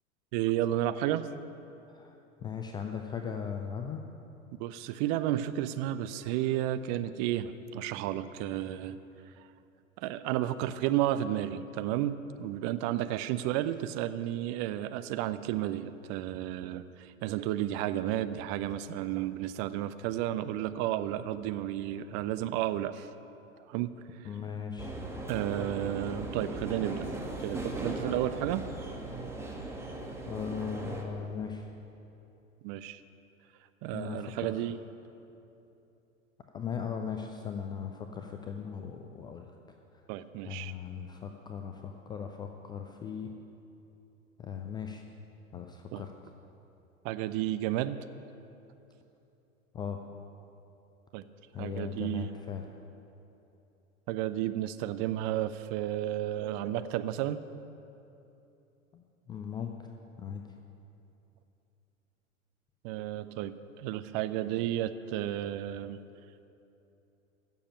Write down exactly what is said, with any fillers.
إيه، يلا نلعب حاجة. ماشي، عندك حاجة نلعبها؟ بص، في لعبة مش فاكر اسمها، بس هي كانت ايه، اشرحها لك. آه، انا بفكر في كلمة في دماغي، تمام، وبيبقى انت عندك عشرين سؤال تسألني آه، اسئلة عن الكلمة ديت. آه، يعني مثلا تقول لي دي حاجة ماد، دي حاجة مثلا بنستخدمها في كذا، انا اقول لك اه او لا. ردي ما بي... انا لازم اه او لا. تمام. ماشي. آه، طيب خلينا نبدأ. تفكر انت في الاول في حاجة. آه ماشي. ماشي. أنا آه، الحاجة فكرت في دي ما اه ماشي، استنى أنا أفكر في كلمة و- وأقول لك. طيب ماشي. آه نفكر أفكر أفكر في آه ماشي. خلاص طيب، فكرت. الحاجة دي جماد. اه. طيب الحاجة هي دي جماد فعلا. الحاجة دي بنستخدمها في على المكتب مثلا. ممكن عادي. آه طيب، الحاجة ديت آه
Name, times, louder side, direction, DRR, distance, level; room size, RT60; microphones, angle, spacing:
voice 1, 0.3-1.3 4.6-9.0 9.3-9.5 10.0-23.1 23.7-24.3 25.3-27.1 27.4-28.6 32.6-33.0 33.8-34.8 40.1-40.7 45.9-46.0 47.0-48.0 51.1-51.2 51.6-52.3 54.1-57.4 62.8-66.0, right 12 dB, 35° right, 13 dB, 0.6 m, -32 dB
voice 2, 1.9-4.0 24.3-25.0 30.3-31.7 33.9-34.3 36.5-39.5 40.5-43.3 44.4-45.0 45.5-46.1 49.7-50.0 51.5-52.7 58.9-59.9 60.2-60.6, left 7 dB, 10° left, 4 dB, 0.3 m, -38 dB
sound 1, 24.8-31.0, right 2 dB, 5° right, 1.7 m, -38 dB
15.0 x 7.2 x 9.2 m, 2.8 s
figure-of-eight pair, 95°, 41 cm